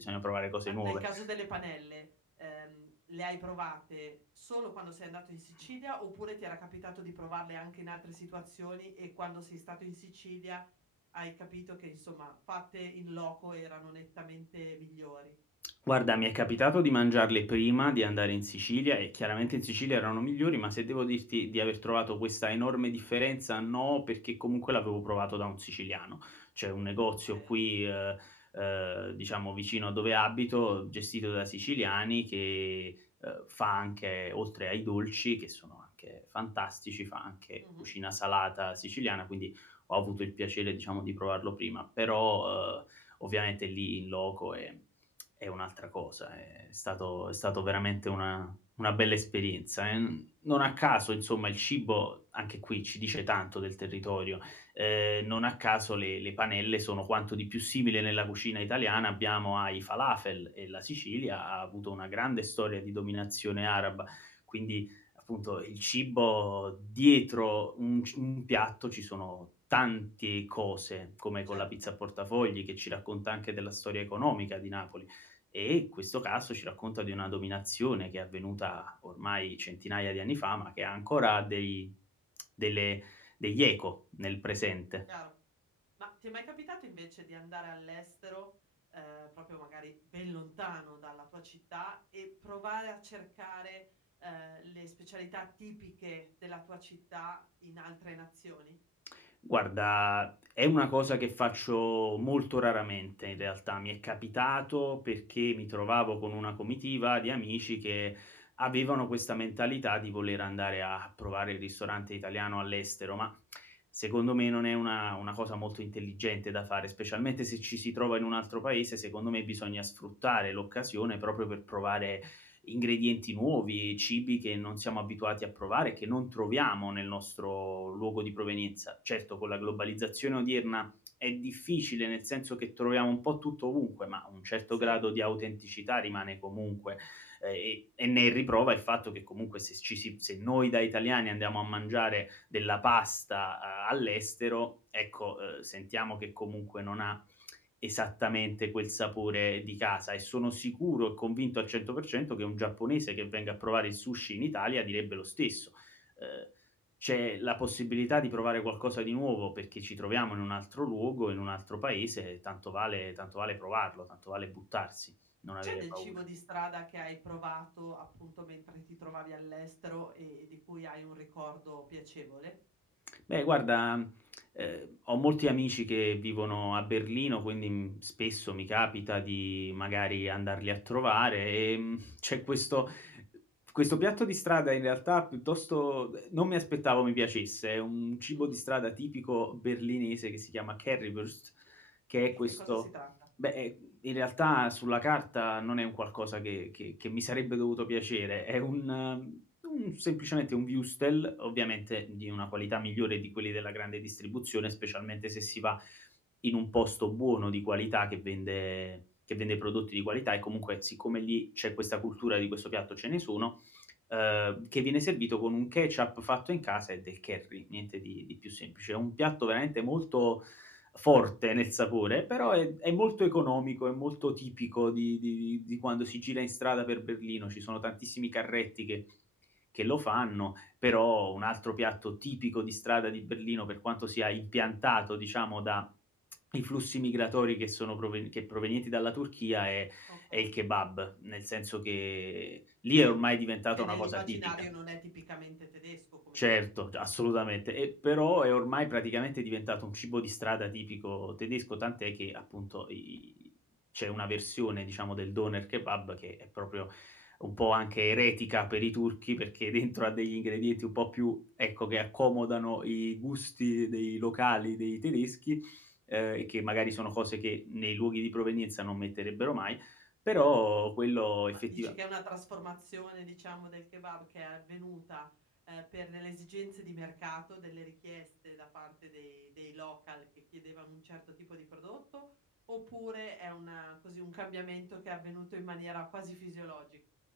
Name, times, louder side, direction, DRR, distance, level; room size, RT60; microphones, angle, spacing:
voice 1, 0.0-1.0 15.9-32.9 33.2-44.8 45.4-48.5 48.8-64.8 65.3-69.5 69.7-81.9 82.6-85.0 99.1-100.3 100.6-130.9 131.2-147.1 147.8-156.5 157.0-165.1 165.4-166.1 173.3-174.1 174.6-183.2 183.7-191.4 191.7-192.8 193.4-206.1 206.4-209.0 209.3-213.9 214.1-229.0 229.7-235.9 236.5-244.4 246.3-253.2 253.9-271.9, left 2 dB, 5° left, 6 dB, 0.3 m, -33 dB
voice 2, 0.7-2.1 2.4-10.7 11.1-15.3 27.1-27.7 37.6-37.9 71.5-71.9 85.1-85.3 86.0-88.5 88.9-93.8 94.2-98.8 134.8-135.0 165.6-172.5 188.3-188.6 192.6-193.1 222.4-222.5 240.1-240.5 243.0-243.1 243.8-246.6 271.7-275.3 275.7-280.2 280.5-281.2 281.5-282.3 282.7-287.0, right 2 dB, 85° right, 3 dB, 0.9 m, -45 dB
2.2 x 2.0 x 2.8 m, 0.30 s
cardioid pair, 80°, 36 cm